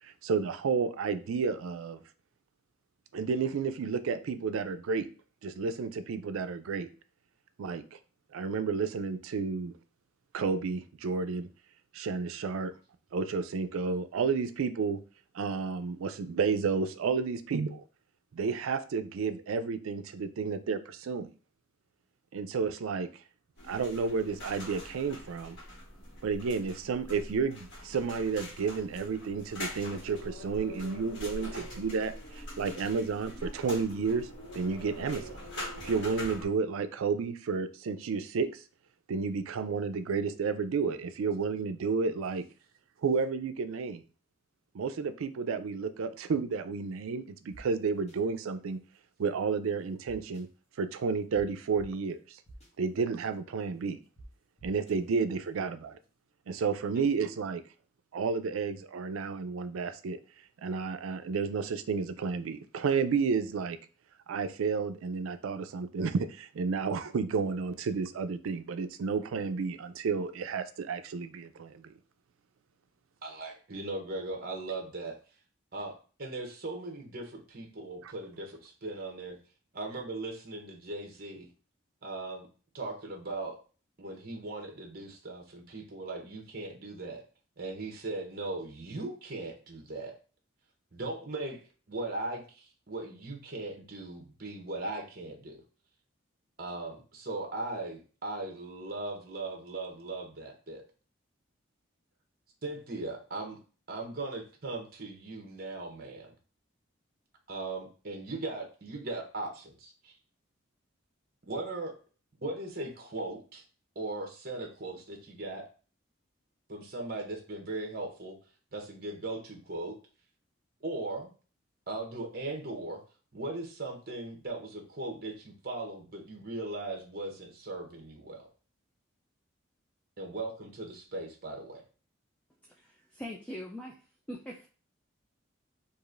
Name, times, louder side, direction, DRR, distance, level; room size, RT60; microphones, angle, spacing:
voice 1, 0.0-2.0 3.1-5.1 5.4-6.9 7.6-8.0 8.3-9.7 10.3-11.5 11.9-12.8 13.1-15.0 15.3-17.8 18.3-21.3 22.3-23.1 23.7-25.6 26.2-34.3 34.5-35.5 35.8-38.6 39.1-42.5 43.0-44.0 44.7-48.8 49.2-50.5 50.8-52.4 52.8-54.0 54.6-56.0 56.5-57.6 58.1-60.2 60.6-63.8 64.3-71.9 78.0-78.1, right 5 dB, 85° right, 11 dB, 0.4 m, -31 dB
sound 1, 23.6-36.5, left 1 dB, 60° left, 1.3 m, -43 dB
sound 2, 47.5-47.6 48.1-48.2 50.1-50.4 51.3-51.4 51.8-51.9 52.5-52.7 54.2-54.3 54.6-54.9, right 2 dB, 30° left, 1.1 m, -50 dB
voice 2, 73.2-75.2 75.7-75.9 76.2-79.4 79.7-81.5 82.0-82.5 82.7-83.6 84.0-87.2 87.6-90.1 90.9-95.6 96.6-100.8 102.6-103.6 103.9-106.3 107.5-110.2 111.4-112.0 112.4-113.6 114.0-115.7 116.7-118.4 118.7-120.0 120.8-121.3 121.9-123.0 123.3-128.5 130.2-131.8, right 2 dB, 45° right, 2 dB, 0.8 m, -38 dB
voice 3, 132.7-134.7, equal, 10° left, -2 dB, 0.4 m, -43 dB
4.8 x 2.5 x 2.4 m, 0.37 s
head